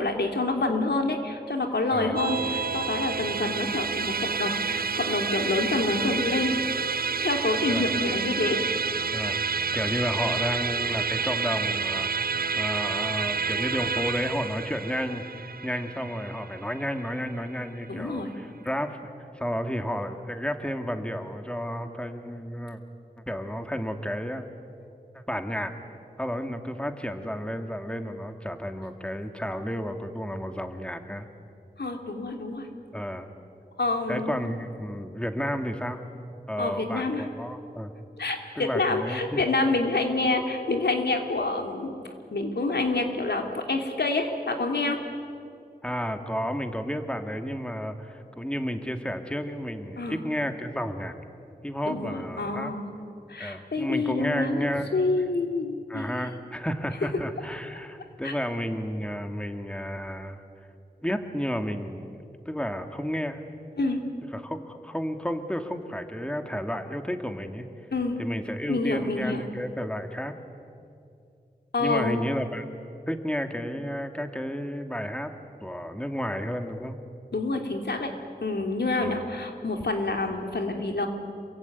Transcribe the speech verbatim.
lại để cho nó vần hơn đấy, cho nó có lời hơn. Sau đó là dần dần nó trở thành một cộng đồng, cộng đồng kiểu lớn dần dần dần lên theo tôi tìm hiểu là như thế. À, kiểu như là họ đang là cái cộng đồng à, kiểu như đường phố đấy, họ nói chuyện nhanh nhanh xong rồi họ phải nói nhanh nói nhanh nói nhanh như kiểu rap, sau đó thì họ sẽ ghép thêm vần điệu cho thành kiểu nó thành một cái bản nhạc, sau đó nó cứ phát triển dần lên dần lên và nó trở thành một cái trào lưu và cuối cùng là một dòng nhạc ha. Ờ, đúng rồi đúng rồi. Ờ. Ờ. Thế còn Việt Nam thì sao? Ờ, Ở Việt bạn Nam có ờ, Việt Nam có... Việt Nam mình hay nghe mình hay nghe của mình cũng hay nghe kiểu là của em xê ca ấy, bạn có nghe không? À có, mình có biết bạn đấy, nhưng mà cũng như mình chia sẻ trước, mình ừ. ít nghe cái dòng nhạc hip hop và rap. À, mình cũng nghe nghe à ha. Tức là mình mình uh, biết nhưng mà mình tức là không nghe, ừ. tức là không không không tức là không phải cái thể loại yêu thích của mình ấy, ừ. thì mình sẽ ưu mình tiên nghe những cái thể loại khác. Ờ. Nhưng mà hình như là bạn thích nghe cái các cái bài hát của nước ngoài hơn đúng không? Đúng rồi, chính xác đấy. Ừ, như nào nhỉ? Một phần là một phần là vì là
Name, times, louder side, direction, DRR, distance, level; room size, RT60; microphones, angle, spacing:
voice 1, 0.0-6.6 7.2-8.6 17.9-18.3 31.8-32.7 33.8-34.3 36.6-37.2 38.2-41.9 42.3-45.0 50.0-50.2 51.8-52.8 53.3-56.1 58.2-58.3 63.8-64.0 67.9-68.2 68.7-69.4 71.7-72.2 77.3-78.1 78.4-81.1, left 2 dB, 85° left, 4 dB, 2.9 m, -27 dB
voice 2, 1.9-2.6 7.7-7.9 9.1-9.4 9.7-22.8 23.3-24.4 25.1-25.7 26.2-31.3 32.9-33.3 34.1-36.0 36.5-37.9 38.6-39.4 45.8-51.1 51.6-52.7 53.4-54.9 55.9-60.4 61.0-63.4 64.3-67.6 68.2-70.4 71.8-72.7 73.1-75.3 75.6-77.0 79.0-79.3, equal, 5° left, 6 dB, 2.2 m, -32 dB
Musical instrument, 2.2-17.7, right 5 dB, 65° right, 0.6 m, -29 dB
27.5 x 22.5 x 9.5 m, 2.4 s
wide cardioid pair, 55°, 17 cm